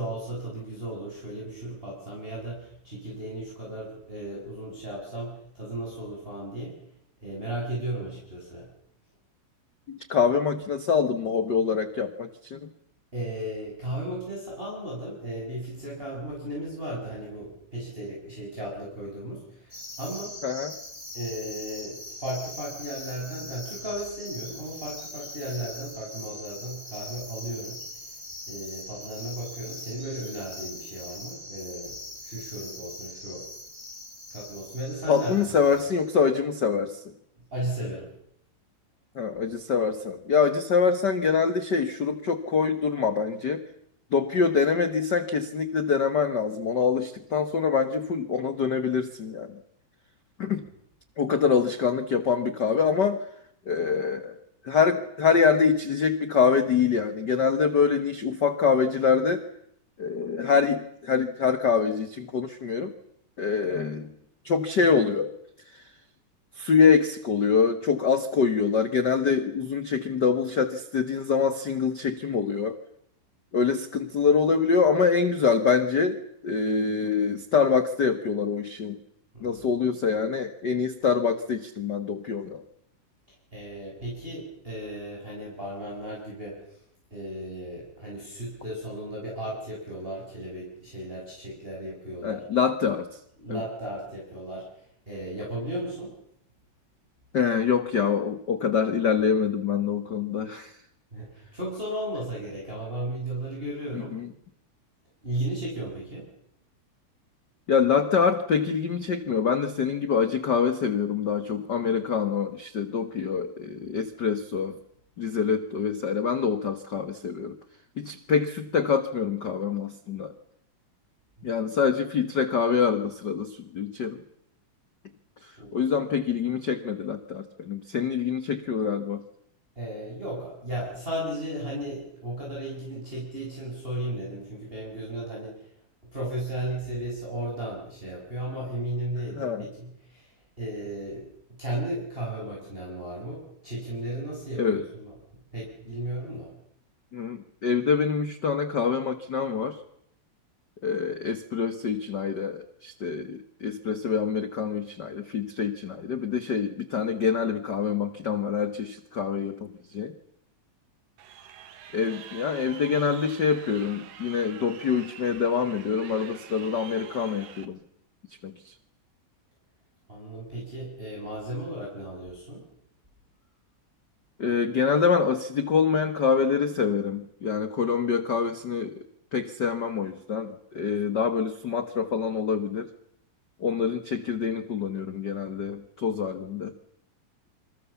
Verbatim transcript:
olsa tadı güzel olur. Şöyle bir şurup atsam veya da çekirdeğini şu kadar e, uzun şey yapsam tadı nasıl olur falan diye e, merak ediyorum açıkçası. Hiç kahve makinesi aldın mı hobi olarak yapmak için? E, kahve makinesi almadım. E, bir filtre kahve makinemiz vardı hani bu peçeteyle şey kağıtla koyduğumuz. Ama Hı hı. e, farklı farklı yerlerden, yani Türk kahvesi sevmiyorum ama farklı farklı yerlerden, farklı mağazalardan kahve alıyorum. E, tatlarına bakıyorum. Senin böyle önerdiğin bir şey var mı? E, şu şurup olsun, şu katma olsun. Ya da sen Tatlı mı nereden? seversin yoksa acı mı seversin? Acı severim. Ha, acı seversen. Ya acı seversen genelde şey şurup çok koydurma bence. Doppio denemediysen kesinlikle denemen lazım. Ona alıştıktan sonra bence full ona dönebilirsin yani. O kadar alışkanlık yapan bir kahve ama e, her her yerde içilecek bir kahve değil yani. Genelde böyle niş ufak kahvecilerde e, her her her kahveci için konuşmuyorum. E, çok şey oluyor. Suyu eksik oluyor. Çok az koyuyorlar. Genelde uzun çekim double shot istediğin zaman single çekim oluyor. Öyle sıkıntıları olabiliyor ama en güzel bence e, Starbucks'ta yapıyorlar o işi. Nasıl oluyorsa yani en iyi Starbucks'ta içtim ben Doppio'yu. Ee, peki e, hani barmenler gibi e, hani sütle sonunda bir art yapıyorlar, kelebek şeyler, çiçekler yapıyorlar, Evet, latte art. Evet. latte art yapıyorlar. Ee, yapabiliyor musun? Ee, yok ya o, o kadar ilerleyemedim ben de o konuda. Çok zor olmasa gerek ama ben videoları Hı görüyorum. hı. İlgini çekiyor mu peki? Ya latte art pek ilgimi çekmiyor. Ben de senin gibi acı kahve seviyorum daha çok. Americano, işte doppio, e, espresso, ristretto vesaire. Ben de o tarz kahve seviyorum. Hiç pek süt de katmıyorum kahvem aslında. Yani sadece filtre kahve arada sırada sütlü içerim. O yüzden pek ilgimi çekmedi latte art benim. Senin ilgini çekiyor galiba. Ee, yok ya, sadece hani o kadar ilgini çektiği için sorayım dedim. Çünkü benim gözümde de hani profesyonellik seviyesi oradan şey yapıyor ama eminim değilim. Ha, Peki ee, kendi kahve makinen var mı? Çekimleri nasıl evet. yapıyorsun? Pek bilmiyorum da. Hı. Evde benim üç tane kahve makinem var. Ee, espresso için ayrı, işte espresso ve americano için ayrı, filtre için ayrı. Bir de şey, bir tane genel bir kahve makinem var, her çeşit kahve yapabileceği. Ev, ya evde genelde şey yapıyorum, yine doppio içmeye devam ediyorum. Arada sırada da americano yapıyorum içmek için. Anladım. Peki e, malzeme olarak ne alıyorsun? Ee, genelde ben asidik olmayan kahveleri severim. Yani Kolombiya kahvesini pek sevmem o yüzden. Ee, daha böyle Sumatra falan olabilir. Onların çekirdeğini kullanıyorum genelde toz halinde.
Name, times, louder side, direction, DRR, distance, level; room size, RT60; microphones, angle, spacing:
voice 1, 0.0-6.8 7.2-8.7 13.1-20.4 21.1-28.0 28.5-32.0 32.2-33.5 34.3-35.7 37.5-38.1 50.5-50.6 79.3-79.6 83.5-86.8 87.1-92.4 93.4-96.1 101.1-104.1 105.2-106.3 121.4-121.5 125.6-125.7 129.8-135.7 136.1-141.2 141.5-145.1 145.5-146.5 170.1-172.6, right 1 dB, 15° right, -4 dB, 7.1 m, -35 dB
voice 2, 9.9-12.7 20.4-20.7 35.1-37.1 39.1-43.6 44.1-49.6 50.4-50.6 51.2-53.3 53.6-54.4 54.6-59.5 60.0-62.9 63.4-64.1 64.4-65.4 65.6-65.9 66.5-72.8 73.5-79.0 79.4-82.6 92.2-93.2 93.5-93.6 97.3-100.8 103.9-104.3 107.7-114.8 115.2-117.6 118.0-120.3 121.4-124.2 125.4-129.2 139.4-139.6 144.6-144.8 147.1-149.8 150.8-160.1 161.9-167.8 168.4-168.7 174.4-179.0 179.3-182.9 183.6-186.7, left 6 dB, 60° left, 9 dB, 1.1 m, -25 dB
sound 1, 19.7-36.1, left 1 dB, 5° left, 7.8 m, -42 dB
Crowd, 161.2-167.7, right 9 dB, 85° right, 3.3 m, -46 dB
28.0 x 26.0 x 7.1 m, 0.74 s
omnidirectional pair, 3.9 m